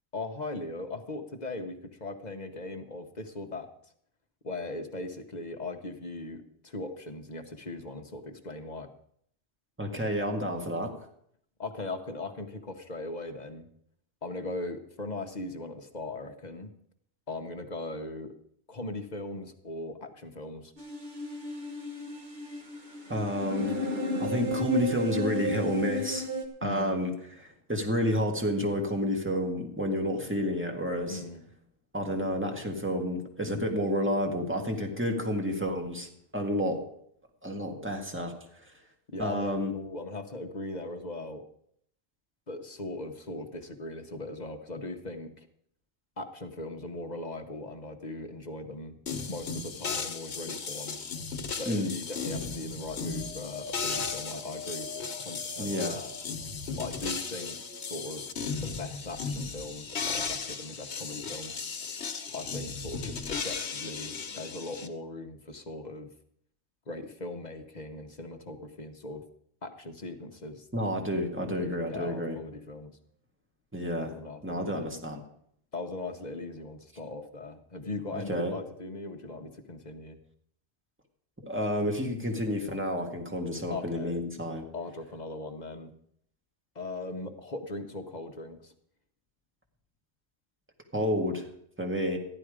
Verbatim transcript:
Oh, hi Leo. I thought today we could try playing a game of this or that, where it's basically I give you two options and you have to choose one and sort of explain why. Okay, yeah, I'm down for that. Okay, I can I can kick off straight away then. I'm gonna go for a nice easy one at the start, I reckon. I'm gonna go comedy films or action films. Um, I think comedy films are really hit or miss. Um, it's really hard to enjoy a comedy film when you're not feeling it, whereas Mm. I don't know, an action film is a bit more reliable. But I think a good comedy film's a lot, a lot better. Yeah, I'm gonna Um, ooh, I'm gonna have to agree there as well, but sort of sort of disagree a little bit as well, because I do think action films are more reliable and I do enjoy them most of the time. I'm always ready for one. But you mm, definitely have to be in the right mood for a comedy film. I, I agree with one hundred percent on yeah. that. But I do think sort of the best action films are better than the best comedy films. I think sort of just objectively, there's a lot more room for sort of great filmmaking and cinematography and sort of action sequences No, I do, I do that you agree. can I get do out of agree. comedy films. Yeah, No, I no, I do think understand. that was a nice little easy one to start off there. Have you got any you'd like Okay. to do me, or would you like me to continue? Um, if you could continue for now, I can conjure some up in the Okay, meantime. I'll drop another one then. Um, hot drinks or cold drinks? Cold for me.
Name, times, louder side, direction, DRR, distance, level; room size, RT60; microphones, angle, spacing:
voice 1, 0.1-3.9 4.4-8.9 11.6-13.7 14.2-16.7 17.3-18.4 18.7-20.7 26.6-27.0 31.1-31.4 39.1-41.5 42.5-45.5 46.2-49.0 49.3-51.0 51.6-54.9 55.2-56.1 56.7-58.2 58.6-61.6 62.3-66.1 66.9-69.2 69.6-70.7 71.5-73.0 74.2-74.9 75.7-80.2 83.7-84.2 84.7-85.9 86.7-88.7, left 2 dB, 40° left, 6 dB, 1.1 m, -39 dB
voice 2, 9.8-10.9 23.1-23.7 24.2-26.3 26.6-27.1 27.4-31.2 31.9-36.8 37.4-38.3 38.6-38.7 39.2-39.7 51.7-51.9 55.6-56.0 70.7-72.4 73.7-74.1 74.4-75.2 78.1-78.5 81.4-84.6 90.9-91.4 91.8-92.2, equal, 10° right, 2 dB, 1.8 m, -30 dB
sound 1, 20.8-26.5, left 1 dB, 45° right, 1.7 m, -33 dB
sound 2, 49.1-64.9, left 5 dB, 70° left, 1.3 m, -36 dB
Wind, 53.1-56.6 57.2-58.2 59.0-59.1, left 3 dB, 90° right, 2.5 m, -45 dB
14.0 x 11.0 x 5.0 m, 0.66 s
omnidirectional pair, 1.1 m